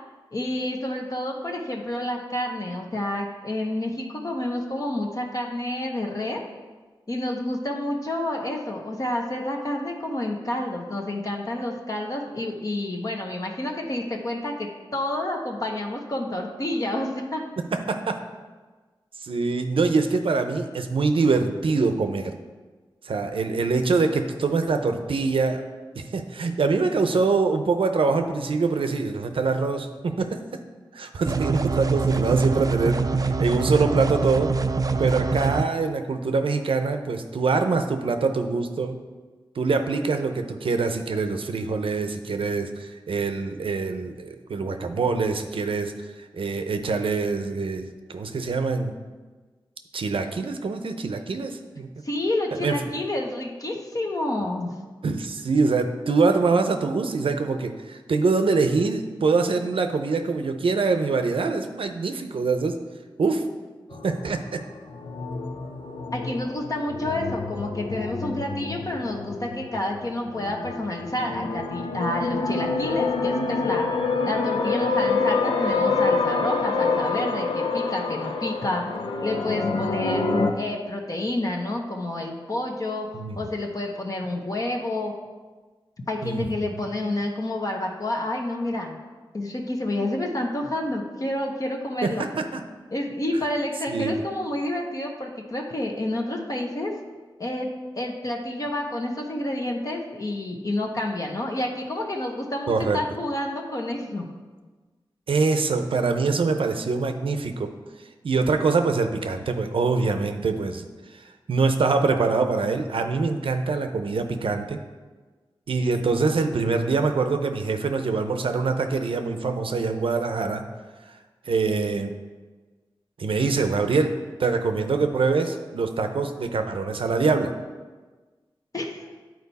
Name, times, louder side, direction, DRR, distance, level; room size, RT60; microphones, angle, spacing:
voice 1, 0.3-6.4 7.1-17.4 52.0-54.7 66.1-73.9 74.2-78.9 79.2-80.2 80.5-83.1 83.4-85.1 86.1-89.0 89.3-92.2 92.9-96.9 97.4-97.7 97.9-104.2 128.7-129.2, left 1 dB, 40° left, 0 dB, 1.0 m, -29 dB
voice 2, 17.7-18.2 19.2-22.4 23.0-25.6 25.9-30.4 30.9-33.0 33.4-34.5 35.0-39.0 39.6-45.9 46.3-47.8 48.1-48.9 49.9-51.9 52.6-52.8 55.0-62.8 63.2-63.4 64.0-64.6 83.1-83.4 86.2-86.8 92.0-92.6 93.9-94.1 102.7-103.0 105.3-107.7 108.2-110.9 111.1-114.8 115.7-120.6 121.5-122.1 123.2-127.5, right 4 dB, 80° right, 7 dB, 0.7 m, -24 dB
sound 1, 31.3-35.6, right 4 dB, 40° right, 0.4 m, -24 dB
sound 2, 63.9-80.5, left 4 dB, 75° left, 0.6 m, -27 dB
10.5 x 4.5 x 4.1 m, 1.3 s
wide cardioid pair, 70°, 9 cm